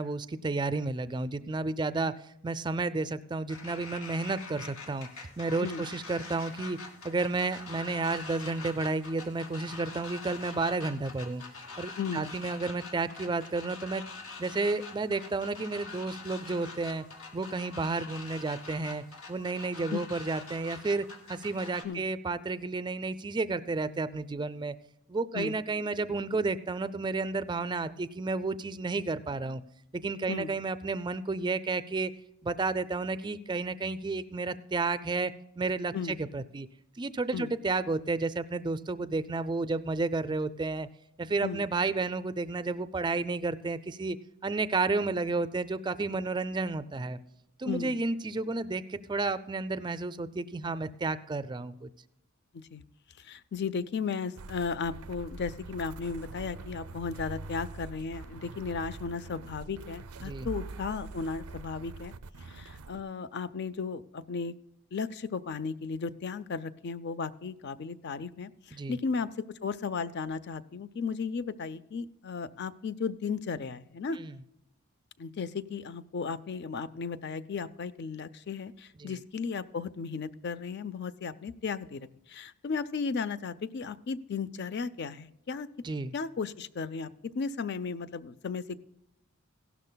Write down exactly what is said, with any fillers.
वो उसकी तैयारी में लगा हूँ। जितना भी ज़्यादा मैं समय दे सकता हूँ, जितना भी मैं मेहनत कर सकता हूँ, मैं रोज़ जी। कोशिश करता हूँ कि अगर मैं मैंने आज दस घंटे पढ़ाई की है, तो मैं कोशिश करता हूँ कि कल मैं बारह घंटा पढूँ। और हुँ। साथ ही में अगर मैं त्याग की बात करूँ ना, तो मैं जैसे मैं देखता हूँ ना कि मेरे दोस्त लोग जो होते हैं, वो कहीं बाहर घूमने जाते हैं, वो नई-नई हुँ, जगहों पर जाते हैं या फिर हँसी-मज़ाक हुँ, के पात्र के लिए नई-नई चीज़ें करते रहते हैं अपने जीवन में। वो कहीं हुँ, न कहीं मैं जब उनको देखता हूँ ना, तो मेरे अंदर भावना आती है कि मैं वो चीज़ नहीं कर पा रहा हूँ। लेकिन कहीं न हुँ, कहीं मैं अपने मन को ये कह के बता देता हूँ ना कि कहीं न कहीं ये एक मेरा त्याग है मेरे लक्ष्य हुँ, के प्रति। तो ये हुँ, छोटे-छोटे त्याग होते हैं, जैसे अपने दोस्तों को देखना वो जब मज़े कर रहे होते हैं, या फिर अपने हुँ, भाई-बहनों को देखना जब वो पढ़ाई नहीं करते हैं, किसी अन्य कार्यों में लगे होते हैं, जो काफ़ी मनोरंजन होता है। तो हुँ। मुझे इन चीज़ों को ना देख के थोड़ा अपने अंदर महसूस होती है कि हाँ, मैं त्याग कर रहा हूँ कुछ। जी। जी, देखिए मैं अ, आपको जैसे कि मैं आपने बताया कि आप बहुत ज़्यादा त्याग कर रहे हैं। देखिए निराश होना स्वाभाविक है, जी, हतोत्साह होना स्वाभाविक है। अ, आपने जो अपने लक्ष्य को पाने के लिए जो त्याग कर रखे हैं वो वाक़ई काबिल-ए-तारीफ़ हैं। जी, लेकिन मैं आपसे कुछ और सवाल जानना चाहती हूँ कि मुझे ये बताइए कि अ, आपकी जो दिनचर्या है, है ना? हुँ, जैसे कि आपको आपने आपने बताया कि आपका एक लक्ष्य है, जी, जिसके लिए आप बहुत मेहनत कर रहे हैं, बहुत से आपने त्याग दे रखे। तो मैं आपसे ये जानना चाहती हूँ कि आपकी दिनचर्या क्या है? क्या कित जी। क्या कोशिश कर रहे हैं आप? कितने समय में मतलब समय से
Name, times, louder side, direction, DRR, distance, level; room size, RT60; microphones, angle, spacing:
voice 1, 0.0-2.1 2.4-5.1 5.4-6.8 7.0-11.4 11.8-14.0 14.4-17.0 17.3-24.7 25.1-29.6 29.9-32.1 32.4-36.7 37.0-40.9 41.2-44.2 44.4-47.2 47.6-51.9 60.2-60.5 68.7-69.0 74.2-74.3 79.0-79.1 85.8-86.1, right 3 dB, 20° right, 13 dB, 0.4 m, -31 dB
sound 1, 3.5-21.8, left 4 dB, 70° left, 1.8 m, -45 dB
voice 2, 12.0-12.3 19.9-20.0 21.8-22.0 25.3-25.6 30.3-30.5 35.9-36.2 37.3-37.5 41.4-41.6 47.6-48.0 52.5-52.8 53.2-62.1 62.5-64.5 64.9-74.2 75.2-85.7 86.1-88.8, left 5 dB, 50° left, 15 dB, 0.5 m, -35 dB
sound 2, 54.3-63.0, right 3 dB, 90° right, 0.5 m, -44 dB
16.5 x 12.0 x 2.2 m, 0.83 s
head